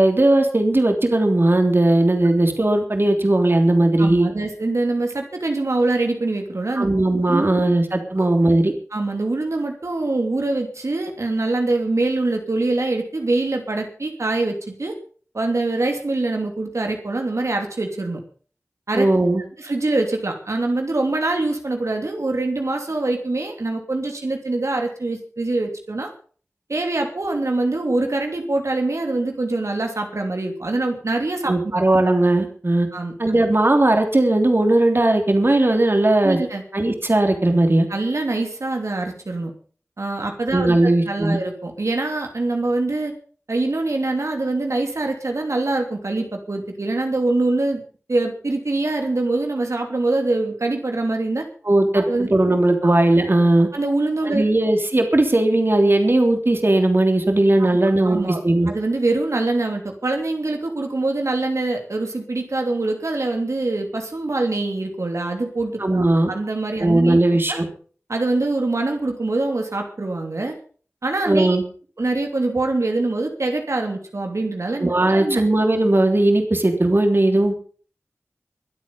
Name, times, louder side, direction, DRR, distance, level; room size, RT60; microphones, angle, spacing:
voice 1, 0.0-4.3 6.8-8.7 18.9-19.4 31.5-32.9 33.2-36.4 36.7-37.9 40.5-41.4 51.6-53.7 54.3-58.7 65.8-66.3 66.8-67.6 71.3-71.6 74.8-77.5, right 1 dB, 45° right, 4 dB, 3.3 m, -18 dB
voice 2, 4.0-6.9 7.3-7.6 8.2-8.3 8.9-14.9 15.3-18.2 18.9-19.1 19.4-26.1 26.7-31.5 32.9-33.1 36.2-36.6 37.9-39.5 40.0-43.1 43.5-47.8 48.1-51.4 51.9-52.3 53.7-54.4 57.6-57.7 58.0-67.2 67.5-67.6 68.1-70.5 71.0-71.6 72.0-75.4, right 2 dB, 80° right, 3 dB, 3.0 m, -24 dB
24.0 x 8.6 x 5.4 m, 0.42 s
wide cardioid pair, 55°, 5 cm